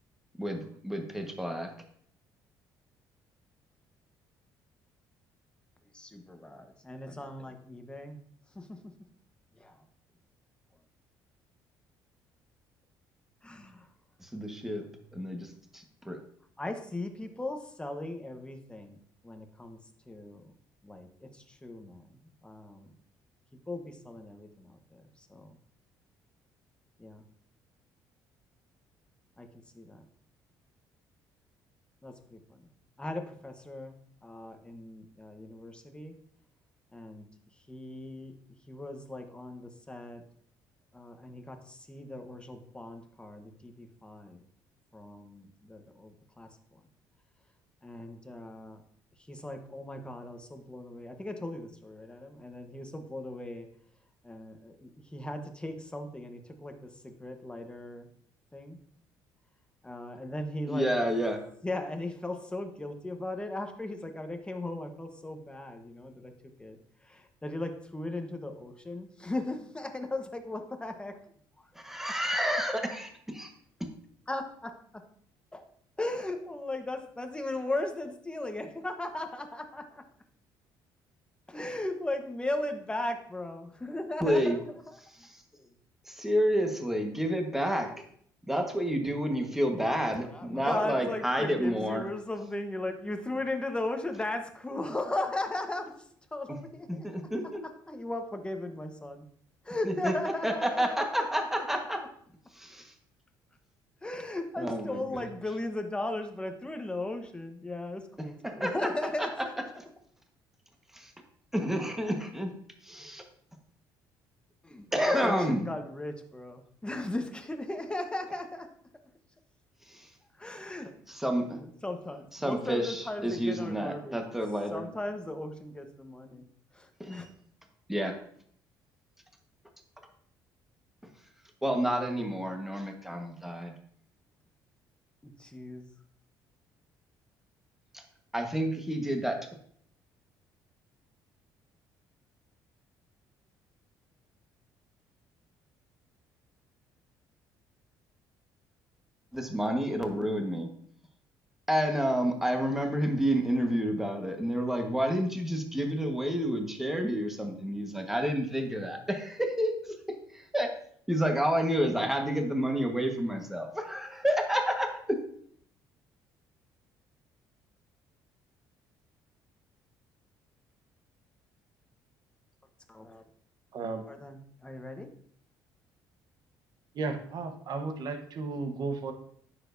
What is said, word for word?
with with Pitch Black. Supervised. And it's on like eBay. Yeah. So the ship, and they just. I see people selling everything when it comes to like it's true, man. Um, people be selling everything out there, so yeah, I can see that. That's pretty funny. I had a professor uh, in uh, university, and he he was like on the set, uh, and he got to see the original Bond car, the D B five from the, the old the classic one, and uh, he's like, "Oh my God, I was so blown away." I think I told you the story, right, Adam? And then he was so blown away, uh, he had to take something, and he took like the cigarette lighter thing. Uh, and then he like yeah yeah yeah and he felt so guilty about it after. He's like, when I came home, I felt so bad, you know, that I took it, that he like threw it into the ocean. And I was like, what the heck? Like that's that's even worse than stealing it. Like mail it back, bro. Seriously, give it back. That's what you do when you feel bad, not God, like, like hide it more. Or something. You're like, you threw it into the ocean. That's cool. Totally. You are forgiven, my son. I oh stole like billions of dollars, but I threw it in the ocean. Yeah, that's cool. Got rich, bro. Just kidding. Some sometimes some Most fish is using that. That's their lighter. Sometimes the ocean gets the money. Yeah. Well, not anymore. Norm Macdonald died. Jeez. I think he did that. T- this money, it'll ruin me. And um, I remember him being interviewed about it, and they were like, why didn't you just give it away to a charity or something? He's like, I didn't think of that. He's like, all I knew is I had to get the money away from myself. Um, Are you ready? Yeah, uh, I would like to go for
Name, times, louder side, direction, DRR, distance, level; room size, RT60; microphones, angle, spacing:
voice 1, 0.4-1.7 14.2-14.8 15.1-16.2 60.7-61.4 71.7-73.5 84.2-84.6 85.2-85.4 86.1-88.0 88.5-92.0 96.5-96.6 96.9-97.6 99.8-100.1 100.4-102.0 102.5-102.9 104.6-105.3 108.4-108.7 109.2-109.3 109.8-109.9 110.9-111.1 111.5-112.5 112.8-113.2 114.9-115.7 119.9-120.1 121.1-121.6 122.4-124.8 127.0-127.2 127.9-128.2 131.6-133.7 137.9-138.0 138.3-139.4 149.3-150.7 151.7-160.0 160.3-160.7 161.1-165.2, equal, 5° right, 3 dB, 1.5 m, -30 dB
voice 2, 5.9-8.2 8.5-8.9 9.6-9.9 13.4-13.9 15.0-15.2 16.6-19.8 20.1-20.5 20.8-22.9 23.7-25.6 27.0-27.2 29.4-30.0 32.0-32.7 33.0-33.9 34.2-36.1 36.9-37.3 37.7-38.3 38.7-40.2 40.9-44.4 44.9-46.8 47.8-48.8 49.2-53.7 54.2-58.1 58.5-58.8 59.8-60.9 61.6-66.3 66.6-71.2 71.6-71.7 74.3-74.7 75.5-75.6 76.0-80.0 81.5-84.7 85.2-85.3 85.5-85.7 90.3-97.1 97.9-99.2 99.6-101.0 104.0-109.3 114.6-118.7 120.3-121.0 121.6-124.2 124.7-126.5 126.7-127.3 135.2-135.9 172.9-173.2 174.1-175.1, left 2 dB, 10° left, 5 dB, 1.2 m, -37 dB
voice 3, 173.7-174.0 176.9-179.1, right 3 dB, 55° right, 6 dB, 1.2 m, -34 dB
9.5 x 7.1 x 2.7 m, 0.62 s
cardioid pair, 90°, 8 cm